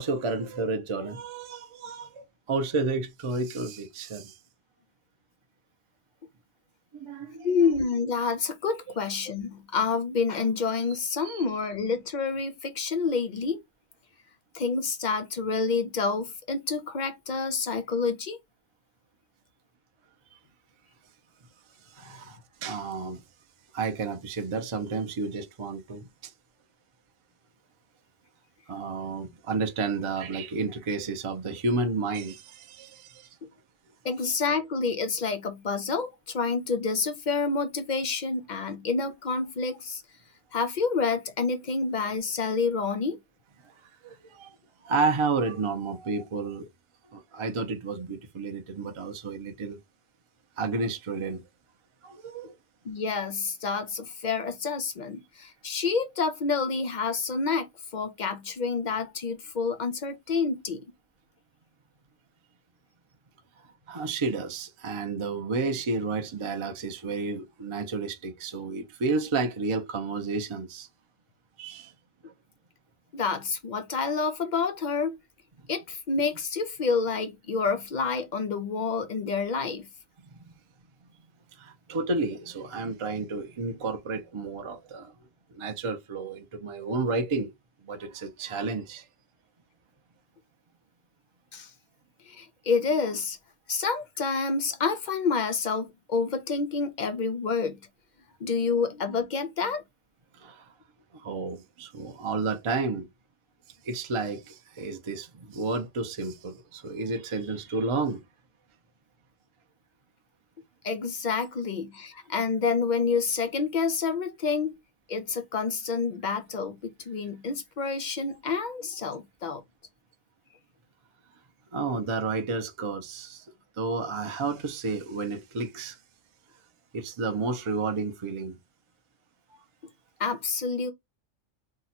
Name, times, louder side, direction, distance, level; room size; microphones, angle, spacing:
voice 1, 0.0-4.4 6.9-7.5 11.2-11.4 21.9-23.2 23.7-26.3 28.7-33.3 34.1-34.2 43.6-44.5 44.8-46.7 47.1-49.8 50.6-51.4 52.0-52.6 63.9-70.9 71.6-71.9 72.2-72.3 80.3-80.5 81.5-85.2 85.5-87.5 87.8-89.1 100.3-100.7 101.1-103.1 103.8-108.2 121.7-123.5 123.8-126.0 126.9-128.6, right 3 dB, 50° right, 0.3 m, -31 dB
voice 2, 7.4-13.6 14.5-18.4 34.0-40.0 40.5-43.2 52.8-57.7 57.9-60.8 73.1-75.2 75.7-79.9 91.5-91.7 92.3-93.4 93.7-97.8 98.4-99.8 110.8-114.8 115.1-119.6 130.2-130.9, left 4 dB, 65° left, 0.4 m, -28 dB
2.8 x 2.2 x 4.1 m
omnidirectional pair, 1.3 m